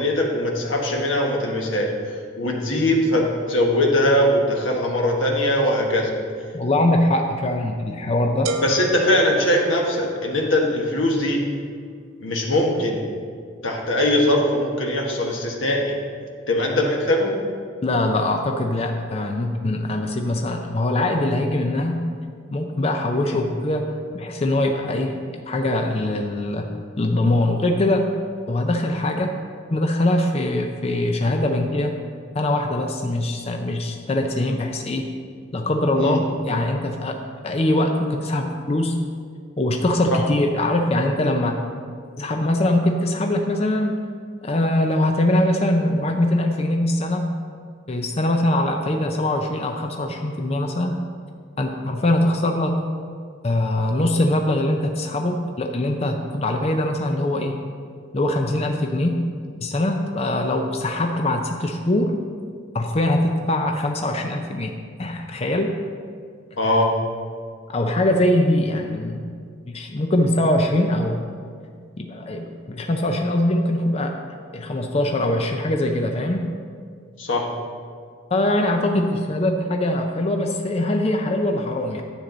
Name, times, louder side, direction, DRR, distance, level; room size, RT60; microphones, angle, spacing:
voice 1, 0.0-1.9 2.4-6.1 8.6-11.4 12.2-13.0 13.6-16.0 16.5-17.4 23.2-23.4 36.0-36.2 40.1-40.2 66.6-66.9 77.2-77.4, left 1 dB, 80° left, 0 dB, 1.4 m, -21 dB
voice 2, 6.5-8.5 17.8-22.1 22.5-26.7 27.0-28.1 28.5-29.4 29.7-31.9 32.3-35.1 35.5-39.0 39.6-41.6 42.2-44.0 44.4-47.3 47.9-51.0 51.6-52.9 53.4-57.6 58.1-59.2 59.6-62.1 62.7-64.7 65.0-65.7 66.6-66.7 67.7-69.2 69.7-71.2 72.0-74.2 74.5-76.5 78.3-82.0, left 1 dB, 30° left, 4 dB, 0.5 m, -22 dB
sound 1, 8.5-10.3, right 3 dB, 90° right, 0.6 m, -33 dB
9.8 x 7.6 x 3.9 m, 2.1 s
head